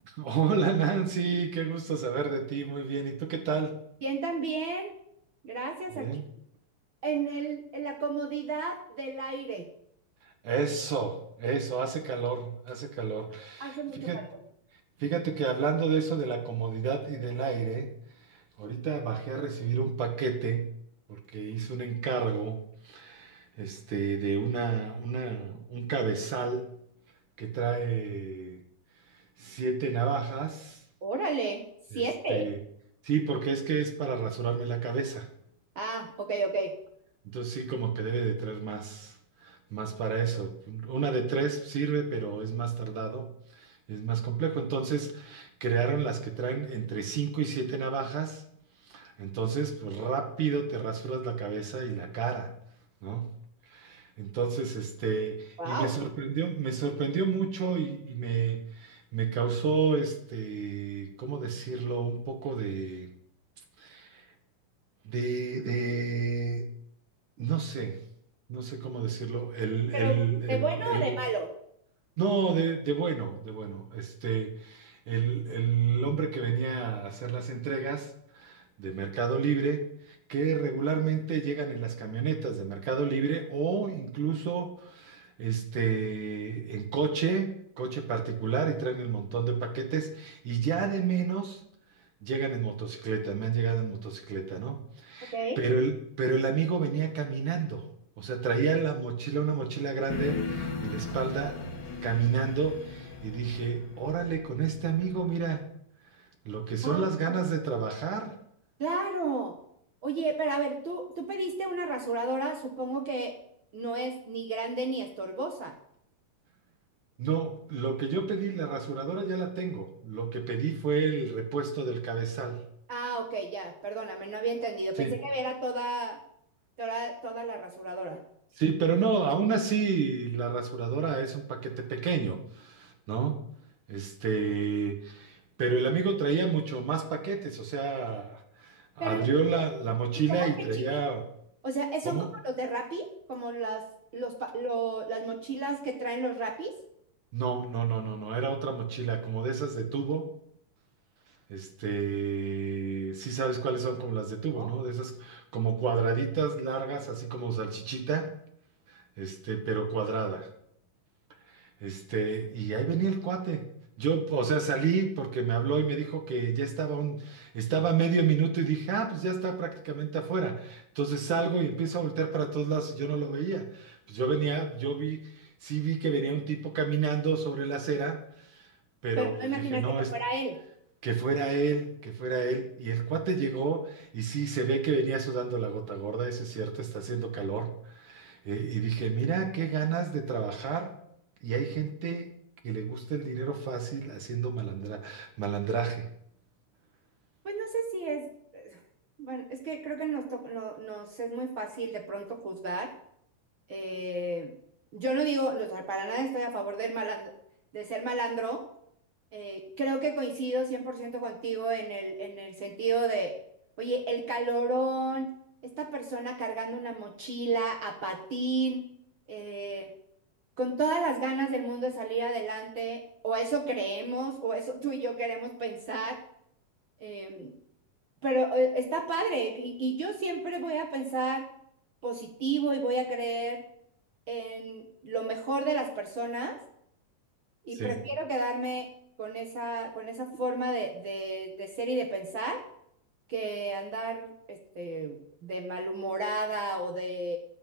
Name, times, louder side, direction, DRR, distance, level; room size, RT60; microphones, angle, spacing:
voice 1, 0.0-3.8 5.9-6.3 10.2-14.2 15.0-17.9 18.3-20.7 21.1-26.7 27.4-28.6 29.1-30.8 31.9-32.6 33.0-35.3 37.2-39.2 39.4-48.4 48.9-52.5 53.0-53.3 53.7-63.1 63.8-64.3 65.1-66.7 67.4-68.0 68.5-71.2 72.2-91.6 92.2-97.9 98.2-101.6 102.0-105.6 106.1-108.4 117.2-122.6 125.0-125.2 128.6-133.4 133.9-141.3 142.0-142.3 147.3-150.3 151.5-158.3 158.9-160.5 161.5-163.7 164.0-178.7 179.0-180.1 181.0-190.9 191.4-192.3 192.6-196.1 237.7-238.0, right 6 dB, 70° right, 4 dB, 2.8 m, -30 dB
voice 2, 4.0-4.9 5.4-6.1 7.0-9.7 13.6-14.4 31.0-31.6 31.9-32.4 35.7-36.7 55.6-55.9 69.9-70.2 70.5-71.5 95.3-95.6 106.8-107.3 108.8-109.5 110.0-113.4 113.7-115.7 122.9-126.2 126.8-128.2 139.0-139.3 140.3-141.0 141.6-143.8 144.1-146.7 154.6-154.7 179.2-179.8 180.1-180.6 197.4-198.3 198.5-198.8 199.2-202.9 203.7-204.5 204.9-207.3 207.7-208.6 209.3-213.3 213.8-215.3 215.6-218.8 219.3-219.9 220.6-226.2 227.0-227.5 228.2-231.4 232.0-233.6 234.3-236.6 237.6-238.9 239.2-242.6 243.3-247.4, right 3 dB, 50° right, 3 dB, 1.7 m, -32 dB
sound 1, 100.1-105.6, left 4 dB, 45° left, 1.7 m, -37 dB
10.5 x 7.7 x 9.4 m, 0.69 s
omnidirectional pair, 3.7 m